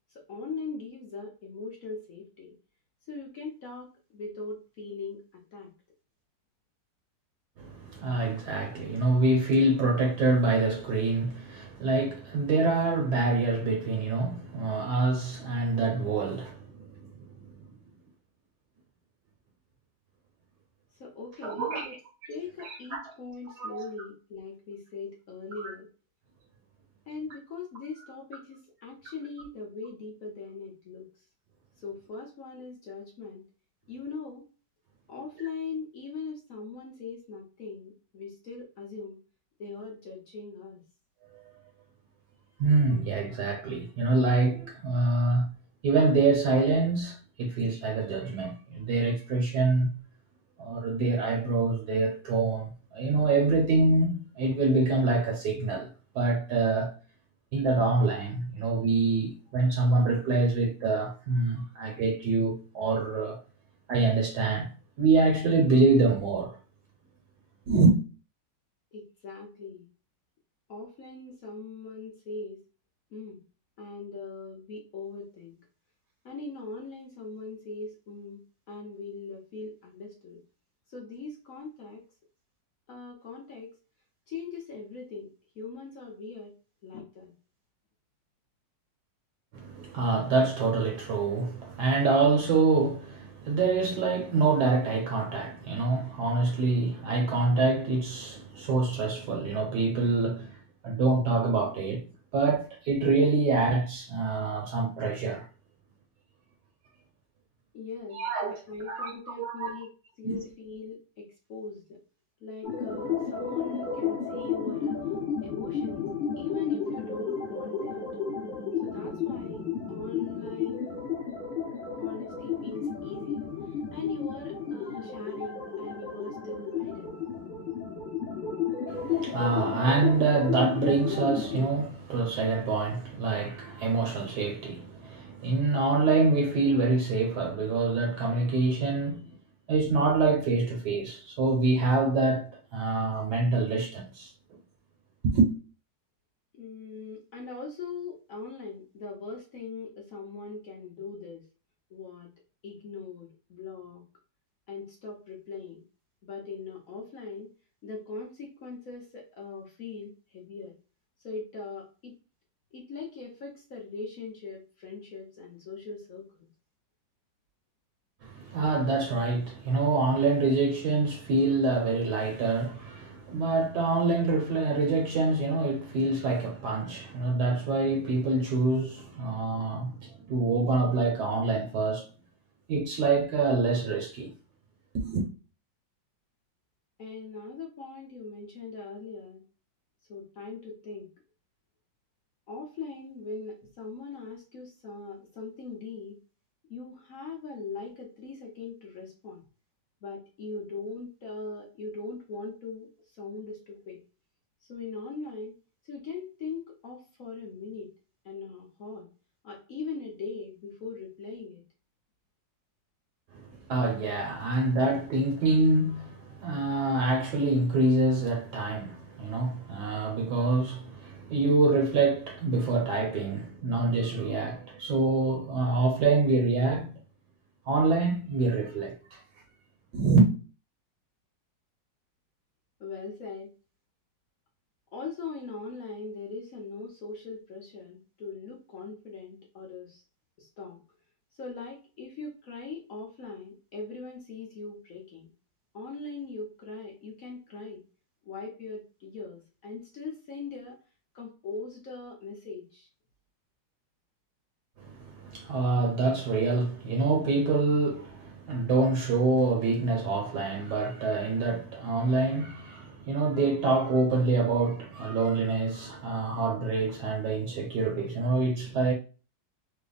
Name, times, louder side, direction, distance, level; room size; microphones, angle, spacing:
voice 1, 0.1-2.5 3.1-5.7 21.0-22.0 22.3-25.9 27.1-31.2 31.8-33.4 33.9-34.4 35.1-39.2 39.6-40.8 68.9-69.9 70.7-72.6 73.1-73.4 73.8-75.6 76.2-80.4 80.9-82.1 82.9-83.7 84.3-85.3 85.6-86.5 86.8-87.3 107.7-109.9 110.2-112.0 112.4-115.0 115.4-116.1 116.4-118.3 118.8-120.9 122.0-127.1 146.6-151.4 151.9-152.3 152.6-154.0 154.7-155.8 156.2-157.5 157.8-160.7 161.2-162.2 162.7-166.5 187.0-189.4 190.1-191.1 192.5-196.2 196.7-199.4 200.0-202.9 203.2-204.0 204.7-205.6 205.8-207.9 208.2-209.1 209.4-211.6 232.8-233.5 234.9-240.0 240.4-240.8 241.3-245.3 245.7-247.8 248.2-250.8 251.1-252.9, left 4 dB, 60° left, 1.0 m, -40 dB
voice 2, 7.6-17.1 21.4-21.9 22.6-23.1 23.6-23.8 25.6-25.7 42.6-45.5 45.8-49.9 50.6-55.9 56.1-56.9 57.5-63.4 63.9-64.7 65.0-66.5 67.7-68.0 89.5-100.6 100.8-102.1 102.3-105.5 108.1-108.6 108.9-109.1 109.4-109.8 110.2-110.4 128.9-139.3 139.7-144.6 145.2-145.5 168.2-182.1 182.7-184.3 184.9-185.3 213.3-227.0 227.7-229.2 229.9-230.3 254.8-268.9, right 3 dB, 65° right, 1.3 m, -26 dB
sound 1, 112.6-131.6, left 7 dB, 35° left, 1.0 m, -32 dB
3.2 x 2.1 x 3.9 m
omnidirectional pair, 2.0 m